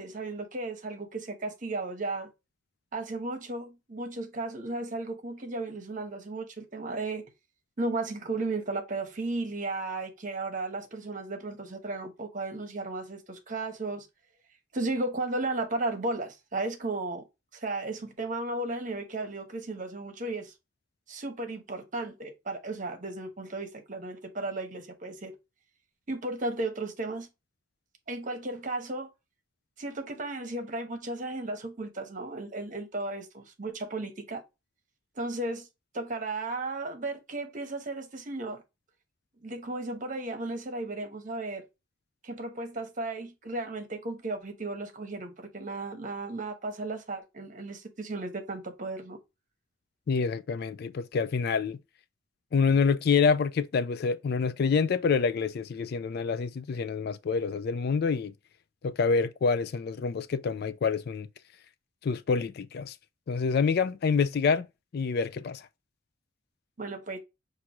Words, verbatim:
sabiendo que es algo que se ha castigado ya hace mucho, muchos casos, o sea, es algo como que ya viene sonando hace mucho el tema de no más encubrimiento a la pedofilia y que ahora las personas de pronto se atreven un poco a denunciar más estos casos. Entonces yo digo, ¿cuándo le van a parar bolas? ¿Sabes? Como, o sea, es un tema de una bola de nieve que ha venido creciendo hace mucho y es súper importante, para, o sea, desde mi punto de vista, claramente para la iglesia puede ser importante otros temas. En cualquier caso, siento que también siempre hay muchas agendas ocultas, ¿no? En, en, en todo esto, mucha política. Entonces, tocará ver qué empieza a hacer este señor. De, como dicen por ahí, amanecerá y veremos a ver qué propuestas trae, realmente con qué objetivo lo escogieron, porque nada, nada, nada pasa al azar en, en instituciones de tanto poder, ¿no? Sí, exactamente. Y pues que al final uno no lo quiera porque tal vez uno no es creyente, pero la iglesia sigue siendo una de las instituciones más poderosas del mundo y toca ver cuáles son los rumbos que toma y cuáles son sus políticas. Entonces, amiga, a investigar y ver qué pasa. Bueno, pues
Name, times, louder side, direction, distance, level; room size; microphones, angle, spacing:
voice 1, 0.0-2.3 2.9-7.2 7.8-14.1 14.7-17.2 17.5-20.5 21.1-25.3 26.1-27.3 28.1-29.1 29.8-34.4 35.2-35.7 35.9-38.6 39.4-41.6 42.2-49.2 66.8-67.2, right 2 dB, 40° right, 1.0 m, -34 dB
voice 2, 50.1-51.8 52.5-58.3 58.8-61.3 62.0-62.9 63.3-64.6 64.9-65.6, left 5 dB, 55° left, 0.3 m, -27 dB
5.9 x 2.6 x 3.0 m
head